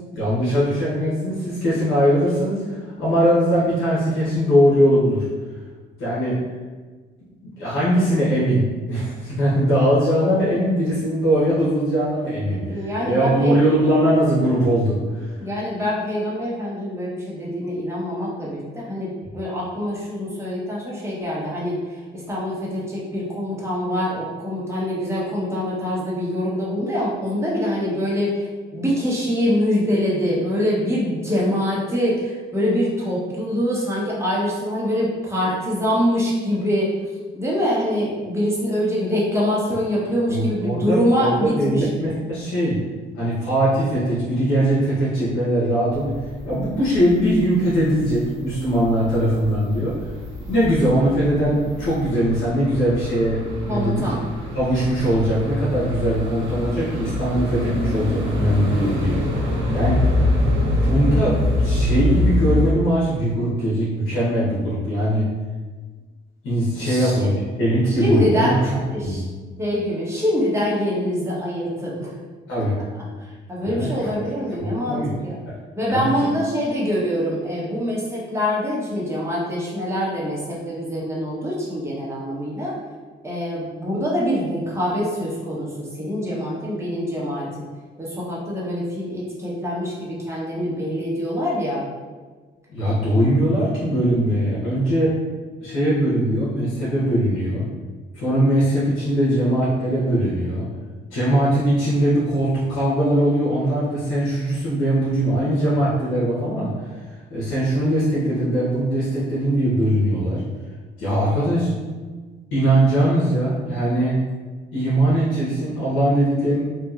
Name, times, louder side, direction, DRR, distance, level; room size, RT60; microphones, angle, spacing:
voice 1, 0.1-5.2 6.0-6.4 7.4-12.8 13.0-15.3 40.3-42.8 43.1-46.1 46.4-50.0 50.5-54.0 54.5-60.0 60.8-65.3 66.4-68.5 69.0-69.2 72.5-72.8 73.6-73.9 74.6-75.1 75.5-75.6 75.9-76.0 92.7-95.1 95.6-97.6 98.1-100.7 101.1-106.7 107.3-110.4 111.0-111.8 112.5-114.2 114.7-116.6, equal, 80° left, -9 dB, 0.8 m, -21 dB
voice 2, 12.6-13.6 15.4-41.9 53.7-54.2 66.8-67.3 67.9-68.6 68.9-69.2 69.6-72.1 72.9-75.4 75.7-82.8 83.2-87.7 88.0-91.9, equal, 15° right, -6 dB, 0.9 m, -24 dB
sound 1, 45.9-62.7, left 1 dB, 80° right, 0.7 m, -25 dB
2.8 x 2.1 x 2.3 m, 1.4 s
cardioid pair, 90°, 20 cm